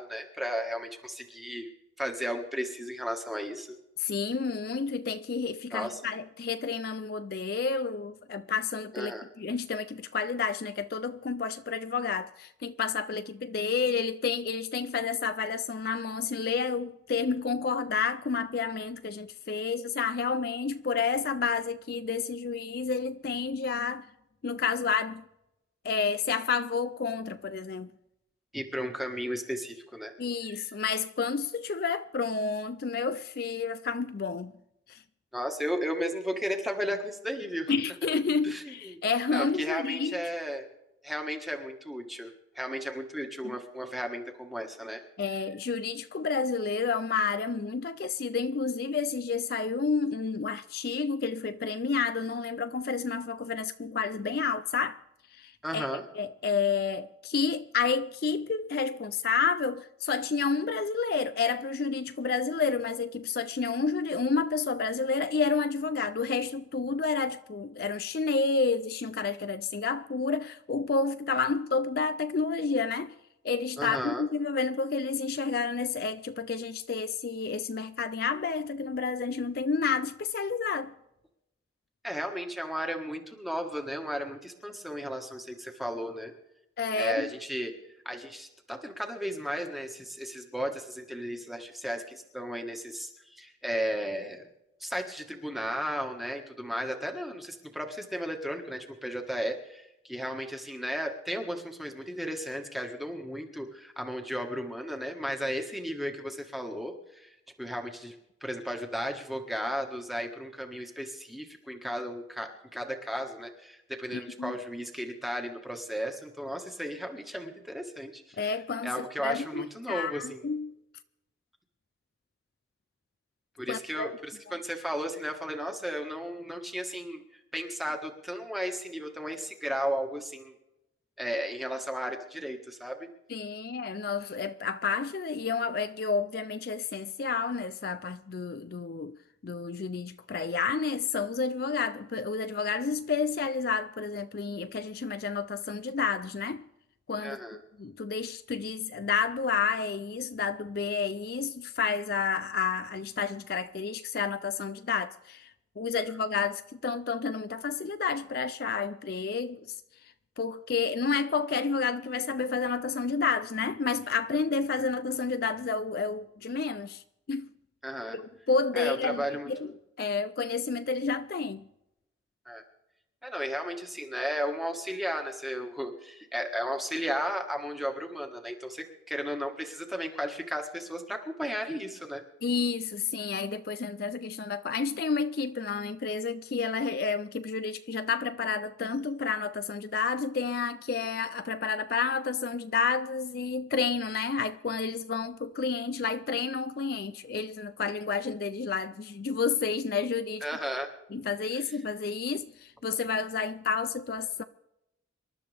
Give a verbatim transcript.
né, para realmente conseguir fazer algo preciso em relação a isso? Sim, muito, e tem que ficar Nossa. retreinando o modelo, passando pela uhum. equipe. A gente tem uma equipe de qualidade, né, que é toda composta por advogado. Tem que passar pela equipe dele, ele tem, eles têm que fazer essa avaliação na mão, assim, ler o termo e concordar com o mapeamento que a gente fez. Assim, ah, realmente, por essa base aqui desse juiz, ele tende a, no caso A, é, ser a favor ou contra, por exemplo. Ir para um caminho específico, né? Isso, mas quando isso estiver pronto, meu filho, vai ficar muito bom. Nossa, eu, eu mesmo vou querer trabalhar com isso daí, viu? é Não, que realmente é, realmente é muito útil. Realmente é muito útil uma, uma ferramenta como essa, né? É, jurídico brasileiro é uma área muito aquecida. Inclusive, esses dias saiu um, um artigo que ele foi premiado, eu não lembro a conferência, mas foi uma conferência com qualidade bem alta, sabe? Uhum. É, é, que a equipe responsável só tinha um brasileiro, era para o jurídico brasileiro, mas a equipe só tinha um juri, uma pessoa brasileira e era um advogado. O resto tudo era tipo, eram chineses, tinha um cara que era de Singapura, o povo que tá lá no topo da tecnologia, né? Eles estavam uhum. desenvolvendo porque eles enxergaram nesse, é, tipo, que a gente tem esse, esse mercado em aberto aqui no Brasil, a gente não tem nada especializado. É, realmente é uma área muito nova, né? Uma área muito expansão em relação a isso aí que você falou, né? É. É, a gente, a gente tá tendo cada vez mais, né? Esses, esses bots, essas inteligências artificiais que estão aí nesses é, sites de tribunal, né? E tudo mais, até no, no próprio sistema eletrônico, né? Tipo o P J E, que realmente, assim, né? Tem algumas funções muito interessantes que ajudam muito a mão de obra humana, né? Mas a esse nível aí que você falou, tipo, realmente... de, por exemplo, ajudar advogados a ir por um caminho específico em cada, um, em cada caso, né? Dependendo de qual juiz que ele tá ali no processo. Então, nossa, isso aí realmente é muito interessante. É, é algo que eu acho muito novo, assim. Por isso que, eu, por isso que quando você falou, assim, né? Eu falei, nossa, eu não, não tinha, assim, pensado tão a esse nível, tão a esse grau, algo assim, É, em relação à área do direito, sabe? Sim, é, nós, é, a parte, e é, uma, é que obviamente é essencial nessa parte do, do, do jurídico para I A, né, são os advogados, os advogados especializados, por exemplo, em o que a gente chama de anotação de dados, né? Quando uhum. tu, deixa, tu diz dado A é isso, dado B é isso, tu faz a, a, a listagem de características, é a anotação de dados. Os advogados que estão tendo muita facilidade para achar empregos, porque não é qualquer advogado que vai saber fazer anotação de dados, né? Mas aprender a fazer anotação de dados é o, é o de menos. Uhum. O poder, é, eu trabalho muito... é, o conhecimento ele já tem. É. é, não, e realmente assim, né, é um auxiliar, né? Você, é, é um auxiliar a mão de obra humana, né? Então você, querendo ou não, precisa também qualificar as pessoas para acompanharem isso, né? Isso, sim. Aí depois entra essa questão da... A gente tem uma equipe lá na empresa que ela é uma equipe jurídica que já está preparada tanto para anotação de dados e tem a que é a preparada para anotação de dados e treino, né? Aí quando eles vão pro cliente lá e treinam o cliente, eles com a linguagem deles lá, de, de vocês, né, jurídica, uhum. em fazer isso, em fazer isso, você vai usar em tal situação.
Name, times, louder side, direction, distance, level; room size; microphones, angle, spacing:
voice 1, 0.0-1.7 2.0-3.8 5.7-6.0 8.9-9.3 28.5-30.1 30.5-30.7 35.3-37.7 38.4-39.0 39.3-40.7 41.0-45.0 55.6-56.0 73.8-74.2 82.0-86.3 87.0-87.8 88.0-94.5 94.8-108.2 108.4-118.5 118.8-120.4 123.6-130.5 131.2-133.1 147.2-147.6 164.8-164.9 167.8-168.2 168.7-169.7 172.4-172.6 173.2-182.2 200.4-200.9, equal, ahead, 1.6 m, -34 dB
voice 2, 4.0-9.1 9.4-24.1 24.4-25.2 25.8-27.9 30.2-34.5 34.9-35.0 37.7-40.2 43.4-43.5 45.2-55.0 55.3-55.9 56.2-73.1 73.4-80.9 86.8-87.3 114.1-114.6 118.4-120.8 123.7-124.1 133.3-139.2 139.4-146.6 147.1-147.4 147.8-155.5 155.8-159.8 160.4-167.0 167.3-167.5 168.1-169.7 170.0-171.6 182.4-200.5 201.1-204.4, left 5 dB, 50° left, 0.4 m, -30 dB
26.0 x 12.0 x 3.4 m
head